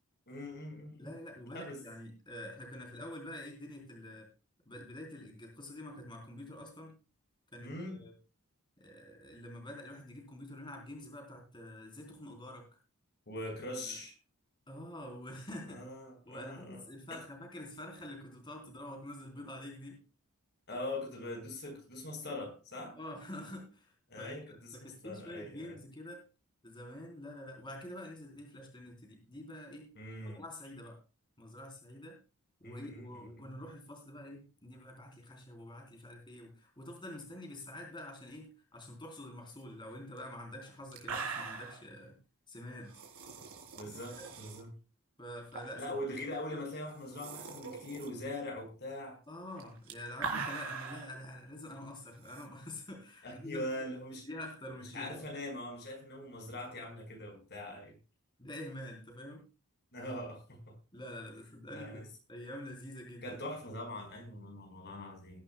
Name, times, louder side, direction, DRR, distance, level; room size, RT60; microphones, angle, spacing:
voice 1, 0.3-1.1 1.5-1.8 7.6-8.0 13.3-14.1 15.7-16.8 17.1-17.2 20.7-23.0 24.1-25.8 29.9-30.4 32.6-33.6 43.7-44.7 45.8-49.2 50.5-50.6 53.2-54.3 54.8-58.0 59.9-60.7 61.7-62.1 63.2-65.4, left 1 dB, 50° left, 3 dB, 4.7 m, -42 dB
voice 2, 1.0-4.3 4.7-7.0 7.5-8.1 8.8-12.7 13.8-14.0 14.7-15.8 16.3-20.0 23.0-26.2 26.6-29.9 30.2-31.0 31.4-32.2 32.6-42.2 42.5-43.0 43.8-44.3 45.2-45.8 49.3-53.6 54.2-55.2 58.4-59.4 60.9-63.2, left 1 dB, 20° left, 1 dB, 3.7 m, -47 dB
sound 1, 40.2-40.3 40.6-40.7 40.9-41.8 42.9-44.6 45.5-45.8 46.1-46.2 46.9-48.1 49.5-51.1 52.2-52.4, right 4 dB, 70° right, 3.6 m, -41 dB
19.5 x 11.0 x 2.2 m, 0.31 s
head